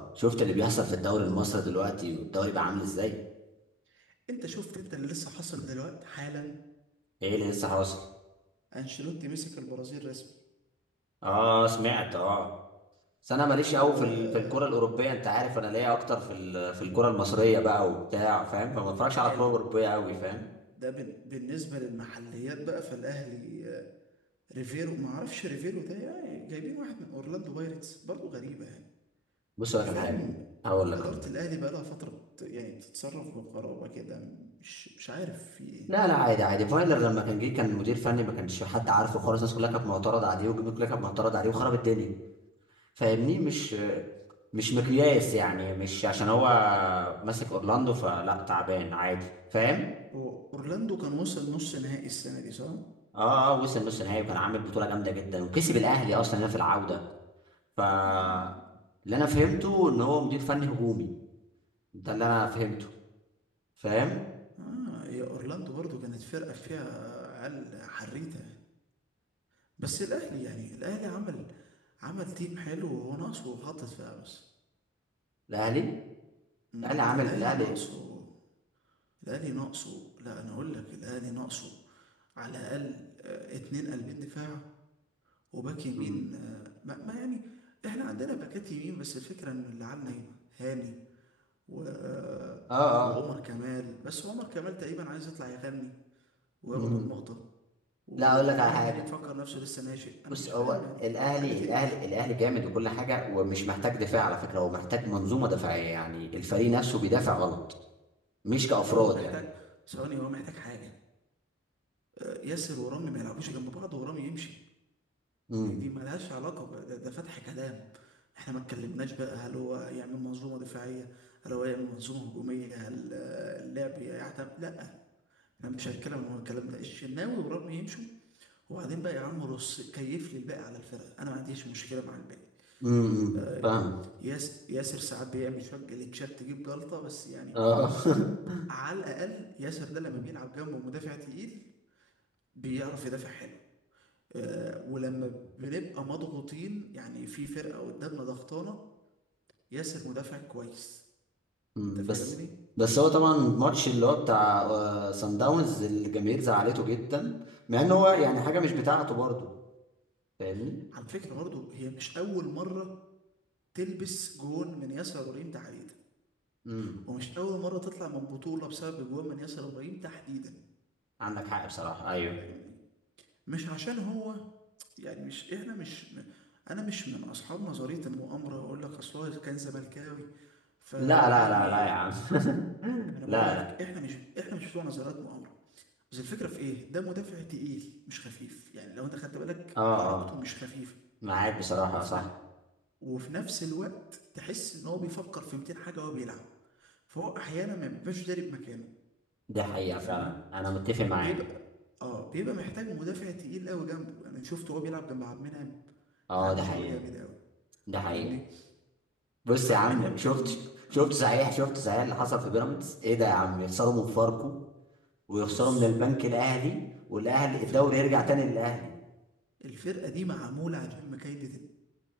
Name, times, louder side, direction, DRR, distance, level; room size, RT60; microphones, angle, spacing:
voice 1, 0.0-3.1 7.2-8.0 11.2-12.5 13.3-20.5 29.6-30.2 30.6-31.2 35.9-42.1 43.0-44.0 44.5-49.2 49.5-49.8 53.1-57.0 57.8-58.5 59.1-61.1 62.0-62.8 63.8-64.2 75.5-75.9 76.8-77.7 86.0-86.2 92.7-93.2 96.7-97.1 98.2-98.9 100.3-107.6 108.4-109.3 115.5-115.8 132.8-133.4 133.6-133.9 137.5-138.7 151.8-152.2 152.8-157.3 157.7-159.4 160.4-160.8 166.6-166.9 171.2-172.3 181.0-183.6 189.8-190.3 191.2-192.2 199.5-201.3 206.3-207.0 207.9-208.3 209.5-210.5 210.9-214.5 215.3-216.8 217.1-218.9, equal, 30° right, 0 dB, 2.3 m, -27 dB
voice 2, 3.9-6.6 8.7-10.2 13.7-14.6 19.2-19.6 20.7-23.9 24.5-28.8 29.8-30.4 30.9-35.9 50.1-52.8 58.0-58.5 64.6-68.6 69.8-74.4 76.7-78.3 79.2-84.6 85.5-90.9 91.7-92.6 93.0-95.9 96.6-97.4 98.1-101.9 108.9-110.9 112.2-114.5 115.6-124.9 125.6-128.1 128.3-132.9 133.3-133.7 134.2-137.6 138.7-141.6 142.0-142.1 142.5-143.5 143.9-148.8 149.7-151.0 151.8-152.5 160.5-162.9 163.7-165.8 166.8-170.6 172.3-172.8 173.5-174.4 175.0-181.9 183.1-185.8 186.1-189.6 189.9-190.9 191.9-192.2 193.0-193.9 194.3-196.4 196.8-198.9 200.0-200.3 200.6-200.8 201.2-201.4 202.0-205.7 206.4-207.3 208.0-208.7 209.7-210.6 210.9-211.2 215.5-215.9 217.5-218.4 219.6-221.6, right 1 dB, 70° right, 4 dB, 1.7 m, -38 dB
18.0 x 9.4 x 8.2 m, 0.97 s
head